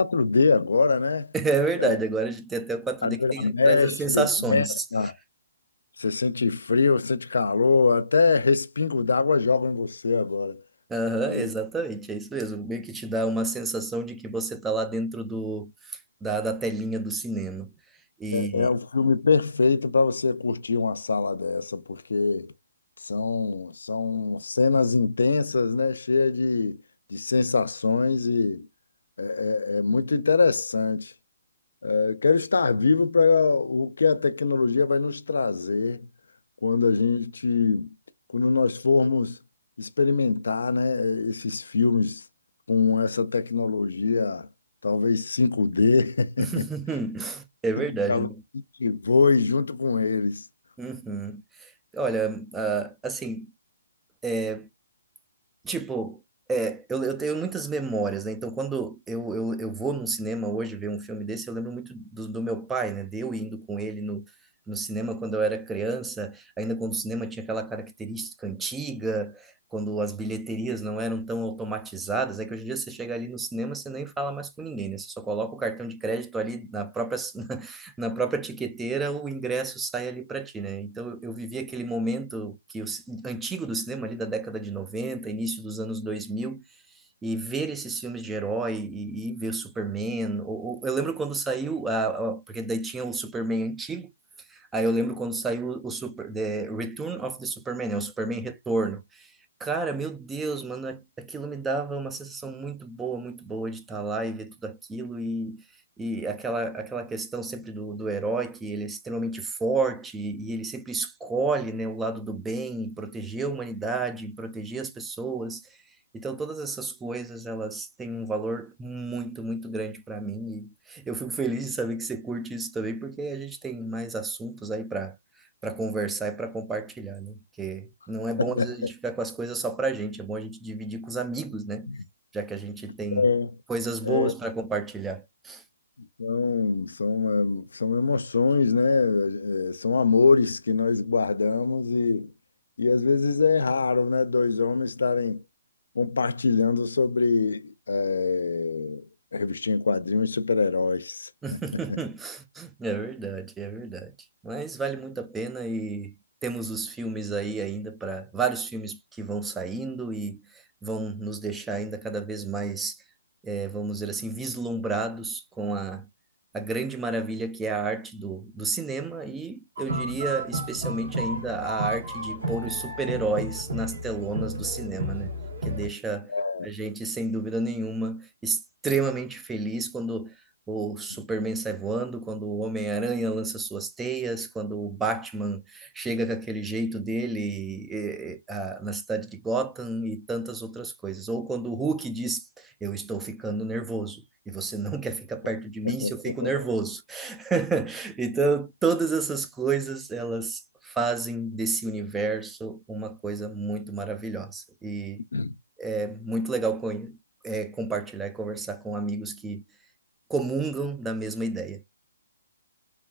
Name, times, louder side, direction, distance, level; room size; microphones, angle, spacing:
voice 1, 0.0-1.3 1.8-2.0 3.0-4.7 4.9-5.1 6.0-10.6 11.3-11.5 18.3-22.5 23.0-26.8 27.1-28.7 29.2-31.1 31.8-36.1 36.6-37.9 38.3-39.4 39.8-42.2 42.7-44.5 44.8-46.7 47.8-48.3 48.8-50.4 128.4-128.7 131.9-132.0 133.1-133.5 134.0-134.3 136.2-142.3 142.8-145.4 146.0-149.0 149.3-152.0 176.3-176.7 195.9-196.5 205.3-205.5, left 4 dB, 90° left, 0.4 m, -23 dB
voice 2, 1.3-4.8 10.9-15.7 16.2-17.7 18.2-18.7 46.4-48.3 50.8-53.5 54.2-54.7 55.6-56.2 56.5-64.3 64.7-86.6 87.2-94.1 94.5-99.3 99.6-105.6 106.0-115.6 116.1-125.2 125.6-131.9 132.3-133.2 133.7-135.6 151.4-154.1 154.4-156.1 156.4-160.4 160.8-163.0 163.4-166.1 166.5-175.3 175.6-176.3 176.6-180.3 180.7-205.2 205.8-207.2 207.4-209.6 210.3-212.0, right 3 dB, 10° right, 0.4 m, -30 dB
sound 1, 169.8-175.9, right 1 dB, 65° right, 1.4 m, -32 dB
3.2 x 2.2 x 2.4 m
hypercardioid pair, 155°, 0 cm